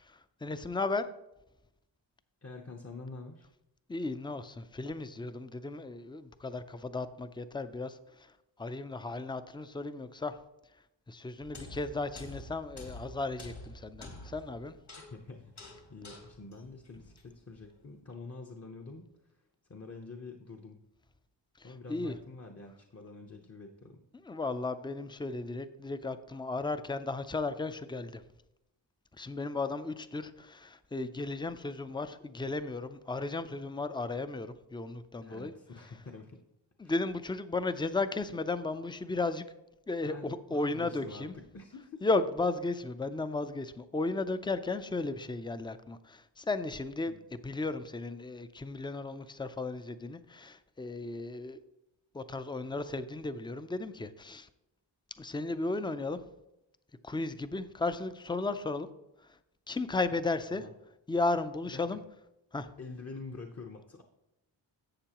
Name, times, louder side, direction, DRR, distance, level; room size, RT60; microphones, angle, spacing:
voice 1, 0.4-1.0 3.9-8.0 8.6-10.3 11.1-14.8 21.9-22.1 24.3-28.2 29.2-35.5 36.8-39.4 39.9-41.3 42.0-47.1 47.4-51.6 52.1-54.5 55.2-56.2 57.0-58.9 59.7-60.6 61.1-62.0 62.5-62.7, left 3 dB, 10° left, 12 dB, 0.4 m, -34 dB
voice 2, 2.4-3.5 14.9-19.4 19.7-20.8 21.6-24.0 35.2-36.4 36.8-36.9 40.0-42.1 47.1-47.2 60.5-60.7 61.7-62.0 62.8-64.0, left 3 dB, 35° left, 2 dB, 0.8 m, -47 dB
sound 1, 11.4-17.7, left 1 dB, 60° left, 2.3 m, -48 dB
11.5 x 7.8 x 3.0 m, 0.90 s
wide cardioid pair, 75°, 46 cm